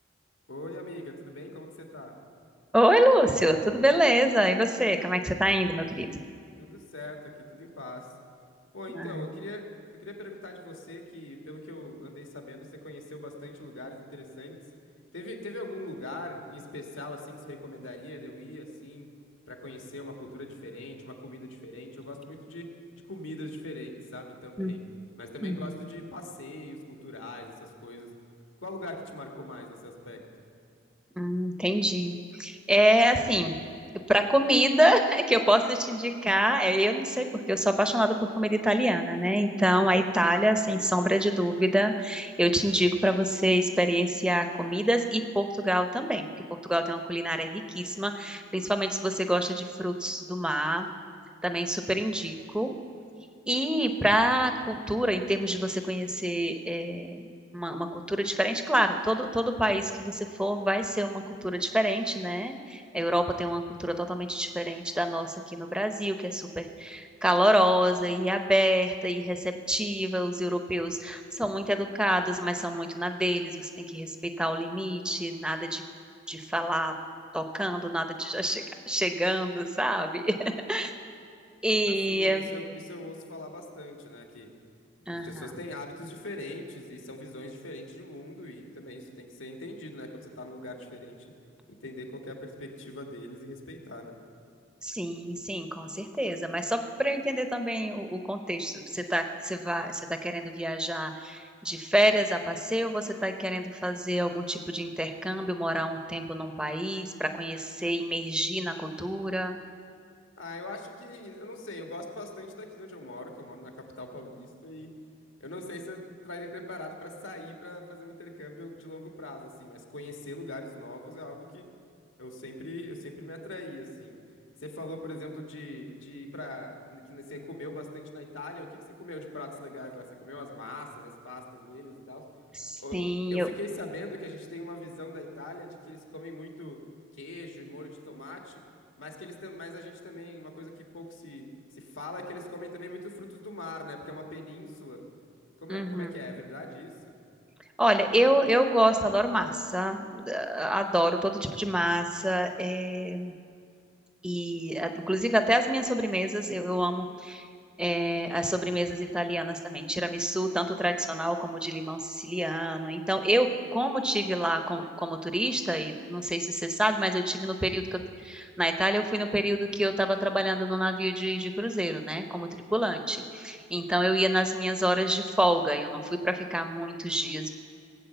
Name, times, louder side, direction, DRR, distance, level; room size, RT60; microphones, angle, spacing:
voice 1, 0.5-2.1 6.6-8.1 8.7-9.6 9.9-14.6 15.1-19.1 19.5-22.7 23.1-24.8 25.2-28.1 28.6-30.2 81.8-84.5 85.1-91.3 91.7-94.2 110.4-115.0 115.4-121.7 122.2-124.2 124.6-132.3 132.8-133.0 133.3-136.8 137.1-138.6 139.0-145.0 145.6-146.9, left 1 dB, 80° left, 3 dB, 1.7 m, -41 dB
voice 2, 2.7-6.1 8.9-9.3 24.6-24.7 25.4-25.8 31.2-33.6 34.1-46.3 46.7-50.9 51.4-52.7 53.5-57.3 57.5-75.8 76.3-76.9 77.3-80.9 81.6-82.5 85.1-85.5 94.8-109.6 132.5-133.5 145.7-146.4 147.8-153.4 154.2-157.5 157.8-177.5, equal, 5° right, 6 dB, 0.7 m, -27 dB
18.0 x 8.6 x 6.8 m, 2.4 s
head